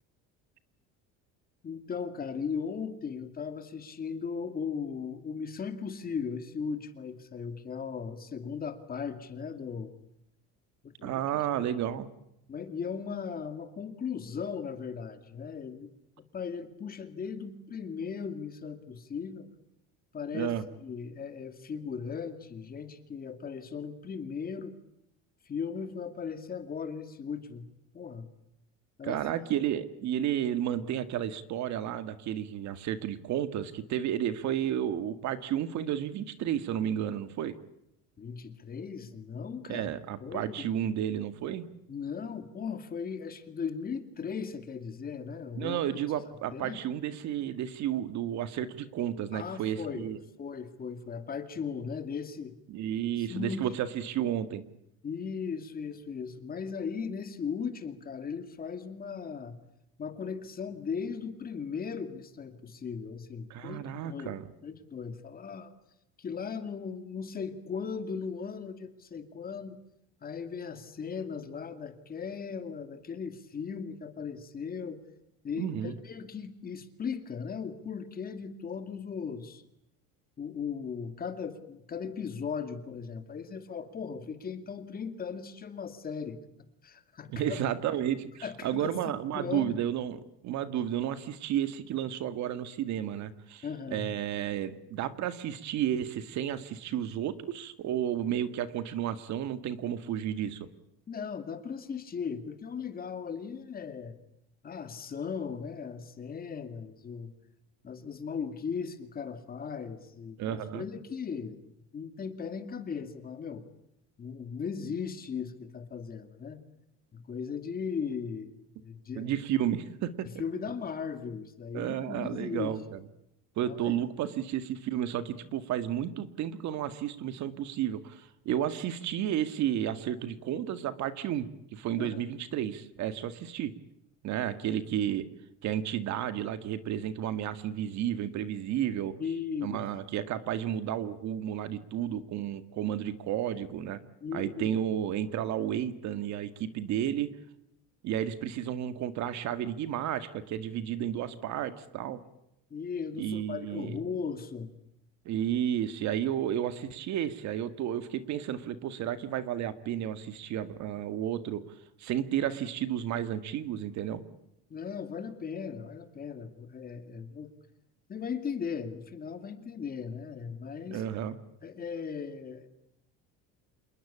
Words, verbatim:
Então, cara, e ontem eu tava assistindo o, o Missão Impossível, esse último aí que saiu, que é a segunda parte, né, do, do que Ah, legal. mas- e é uma, uma conclusão, na verdade, né? Ele, rapaz, ele puxa desde o primeiro Missão Impossível, parece É. é, é figurante, gente que apareceu no primeiro filme e foi aparecer agora nesse último. Porra, parece Caraca, e que ele, e ele mantém aquela história lá daquele acerto de contas que teve. Ele foi. O, o parte um foi em dois mil e vinte e três, se eu não me engano, não foi? vinte e três. Não, É, cara, a parte foi. um dele, não foi? Não, porra, foi acho que dois mil e três, você quer dizer, né? Não, não, eu digo a, a parte Lançamento. um desse, desse o- do acerto de contas, né? Que Ah, foi foi, esse. foi, foi, foi. A parte um, né? Desse, desse Isso, desse que você último. assistiu ontem. Isso, isso, isso. Mas aí, nesse último, cara, ele faz uma, uma conexão desde o primeiro Missão Impossível, assim, coisa de Caraca. doido, coisa de doido. Falar que lá no não sei quando, no ano de não sei quando, aí vem as cenas lá daquela, daquele filme que apareceu, e é Uhum. meio que explica, né, o porquê de todos os o, o- cada, cada episódio, por exemplo. Aí você fala, porra, eu fiquei então trinta anos assistindo uma série. A cada, Exatamente. a cada Agora uma, uma cinco dúvida, eu anos. não, uma dúvida, eu não assisti esse que lançou agora no cinema, né? Aham. É, dá pra assistir esse sem assistir os outros? Ou meio que a continuação não tem como fugir disso? Não, dá para assistir, porque o legal ali é a ação, né? As cenas, o, as, as maluquices que o cara faz. E tem umas coisas Aham. que não tem pé nem cabeça. Você fala, meu, não, não existe isso que ele está fazendo, né? É coisa de, De de, filme. de filme da Marvel. Isso daí não, não Ah, legal, existe. cara. Pô, eu Então tô é. louco pra assistir esse filme, só que, tipo, faz muito tempo que eu não assisto Missão Impossível. Eu assisti esse Acerto de Contas, a parte um, que foi em dois mil e vinte e três. É, só assisti, né? Aquele que, que é a entidade lá que representa uma ameaça invisível, imprevisível, é uma, Isso, que é capaz de mudar o rumo lá de tudo com comando de código, né? Aí tem isso. o, entra lá o Ethan e a equipe dele. E aí eles precisam encontrar a chave enigmática, que é dividida em duas partes, tal. E do submarino E russo. isso, e aí eu, eu assisti esse, aí eu tô, eu fiquei pensando, falei, pô, será que vai valer a pena eu assistir a- a- o outro sem ter assistido os mais antigos, entendeu? Não, vale a pena, vale a pena. É, é, você vai entender, no final vai entender, né? Mas Aham. é, é,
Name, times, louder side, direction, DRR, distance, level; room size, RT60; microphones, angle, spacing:
voice 1, 1.6-9.9 10.8-11.2 12.5-15.9 16.2-19.5 20.1-20.5 20.8-24.8 25.5-27.7 27.9-28.3 29.0-29.2 38.2-39.9 40.2-40.7 41.9-45.8 46.5-46.8 49.3-50.1 50.4-52.5 53.2-53.7 55.0-59.6 60.0-64.3 64.6-65.7 66.2-69.8 70.2-75.0 75.4-79.6 80.4-86.4 86.8-87.6 88.4-89.8 93.6-94.1 101.1-104.1 104.6-107.3 107.8-111.6 111.9-113.6 114.2-116.6 117.1-118.6 118.8-119.3 120.4-122.8 123.6-124.0 132.0-132.2 139.2-139.8 144.2-144.8 152.7-154.7 164.7-167.5 168.1-171.0 171.6-172.7, left 6 dB, 25° left, 9 dB, 2.3 m, -37 dB
voice 2, 11.0-12.1 20.3-20.6 29.0-37.5 39.7-41.7 45.6-50.2 52.7-54.6 63.5-64.5 75.6-76.0 87.3-100.7 110.4-110.8 119.2-120.4 121.7-123.0 123.6-133.7 134.2-135.2 135.6-139.1 139.6-144.0 144.3-147.3 148.0-152.2 153.2-154.0 155.3-161.6 162.0-164.2 170.9-171.4, right 10 dB, 50° right, 12 dB, 2.0 m, -32 dB
27.5 x 21.5 x 8.6 m, 0.80 s
cardioid pair, 155°, 35 cm